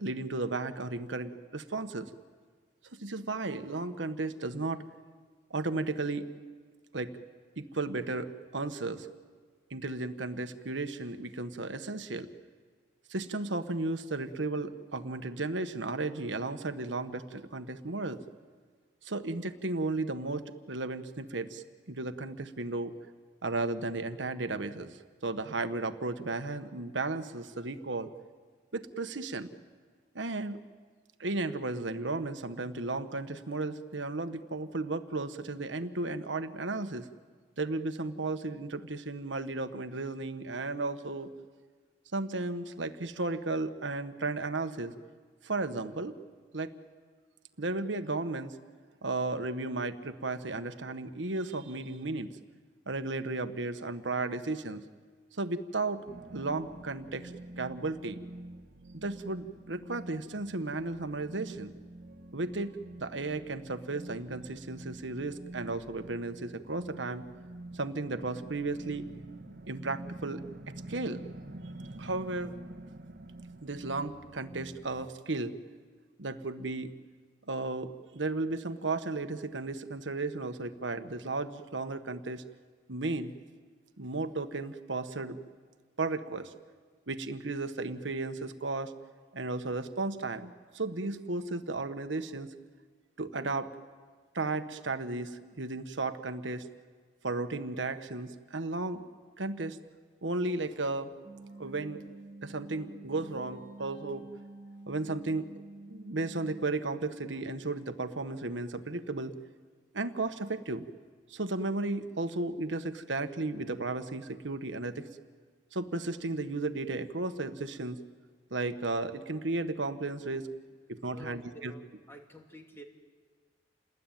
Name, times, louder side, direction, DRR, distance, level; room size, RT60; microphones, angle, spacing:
voice 1, 0.0-2.1 3.0-4.8 5.5-6.3 6.9-7.2 7.6-9.1 9.7-12.3 13.1-18.2 19.0-22.9 23.4-28.1 28.7-29.5 30.1-30.6 31.2-37.1 37.6-41.3 42.1-44.9 45.4-46.2 46.5-46.7 47.6-48.6 49.0-52.4 52.9-54.8 55.4-56.0 56.3-57.3 57.6-58.2 58.9-61.7 62.3-67.2 67.7-69.1 69.7-70.4 70.9-71.2 71.8-72.5 73.6-75.6 76.2-76.9 77.5-82.4 82.9-83.3 84.0-85.4 86.0-86.5 87.1-88.9 89.3-92.5 93.2-93.7 94.3-96.7 97.2-99.0 99.4-99.8 100.2-101.1 101.6-102.0 102.4-104.3 104.9-105.5 105.9-109.3 109.9-110.8 111.3-115.1 115.7-118.0 118.5-120.5 120.9-121.7, right 2 dB, 80° right, 9 dB, 1.4 m, -34 dB
sound 1, 56.1-75.1, right 1 dB, 55° right, 1.5 m, -47 dB
Keyboard (musical), 100.7-105.6, left 4 dB, 80° left, 7.8 m, -63 dB
sound 2, 101.2-106.7, right 2 dB, ahead, 7.3 m, -48 dB
voice 2, 121.1-122.8, left 1 dB, 15° left, 2 dB, 2.8 m, -49 dB
29.0 x 20.5 x 9.2 m, 1.5 s
head